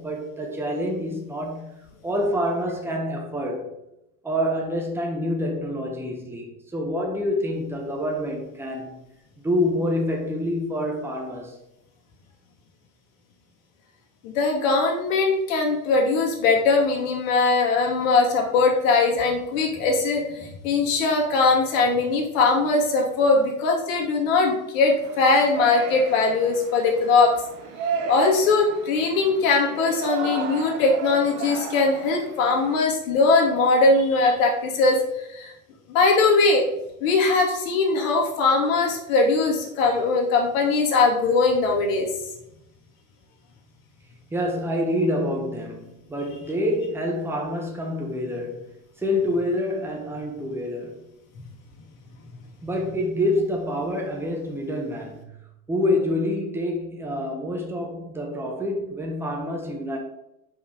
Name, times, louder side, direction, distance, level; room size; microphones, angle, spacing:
voice 1, 0.0-1.7 2.0-3.7 4.2-9.0 9.4-11.5 44.3-48.7 49.0-51.0 52.6-55.3 55.7-60.0, left 1 dB, 5° right, 1.2 m, -27 dB
voice 2, 14.2-27.3 28.1-35.5 35.9-36.6 37.0-42.1, left 3 dB, 60° left, 2.2 m, -21 dB
Yell, 25.0-32.8, right 5 dB, 60° right, 1.1 m, -33 dB
5.2 x 5.1 x 5.1 m
supercardioid pair, 130°, 44 cm